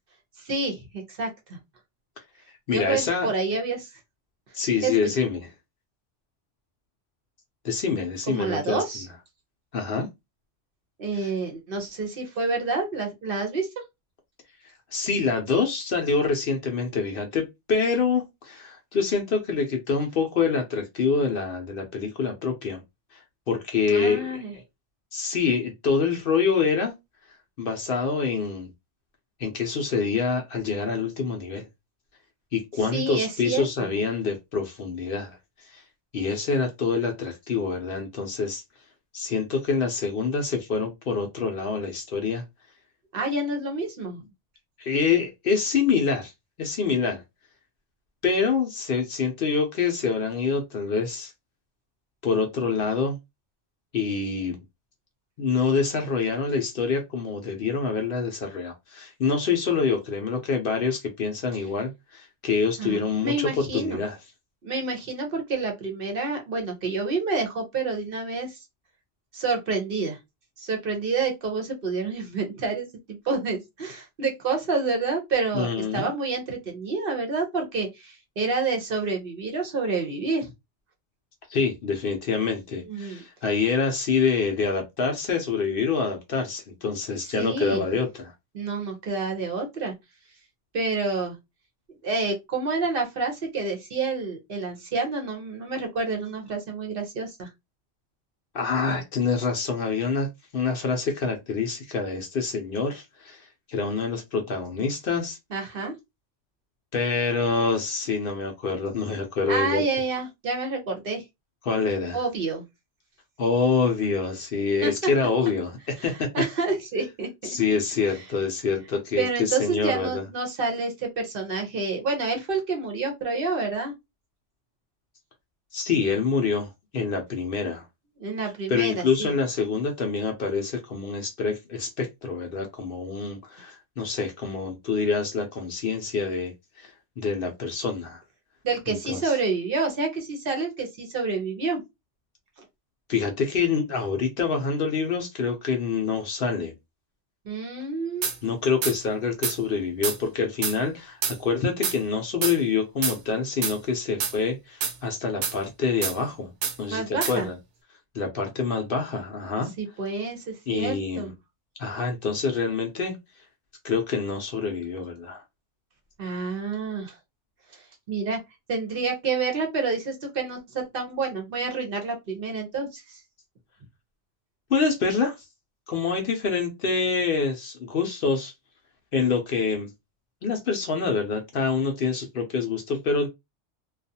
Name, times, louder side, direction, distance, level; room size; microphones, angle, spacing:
voice 1, 0.4-1.6 2.7-3.9 4.8-5.0 8.3-9.1 11.0-13.7 23.9-24.5 32.9-33.9 43.1-44.2 62.8-64.0 64.6-68.6 69.3-70.2 70.6-80.5 82.9-83.2 87.2-87.8 88.5-89.9 90.7-91.4 92.0-97.5 105.5-105.9 109.5-111.2 112.1-112.6 114.8-114.9 116.0-117.3 118.1-118.2 119.2-123.9 128.2-129.3 138.6-141.8 147.4-148.3 156.9-157.5 159.8-161.3 166.2-167.2 167.7-168.4 168.7-173.2, right 3 dB, 55° right, 0.8 m, -28 dB
voice 2, 2.7-3.3 4.5-5.5 7.6-8.8 9.7-10.1 11.1-11.3 14.9-22.8 23.5-24.3 24.5-24.6 25.1-26.9 27.6-28.7 29.4-31.7 32.5-35.4 35.6-35.8 36.1-38.6 39.1-42.4 44.8-46.3 46.6-47.2 48.2-51.3 52.2-53.2 53.9-54.6 55.4-64.2 75.5-76.1 81.5-88.3 98.5-100.3 100.5-105.4 106.9-109.8 111.6-112.2 113.4-116.4 117.4-120.2 125.7-127.9 128.7-138.2 138.9-139.3 143.1-146.7 148.4-156.5 156.8-157.6 158.1-159.7 160.7-161.3 161.8-163.2 163.8-165.4 174.7-175.3 175.9-178.5 179.1-179.9 180.4-183.3, left 5 dB, 60° left, 0.7 m, -26 dB
sound 1, 148.2-148.4 148.8-149.0 149.4-149.6 150.0-150.2 150.6-150.8 151.2-151.4 151.8-152.0 152.4-152.6 153.0-153.2 153.6-153.8 154.2-154.3 154.8-154.9 155.4-155.6 156.0-156.2 156.6-156.8 157.2-157.3, right 6 dB, 85° right, 0.9 m, -27 dB
2.4 x 2.3 x 2.6 m
omnidirectional pair, 1.2 m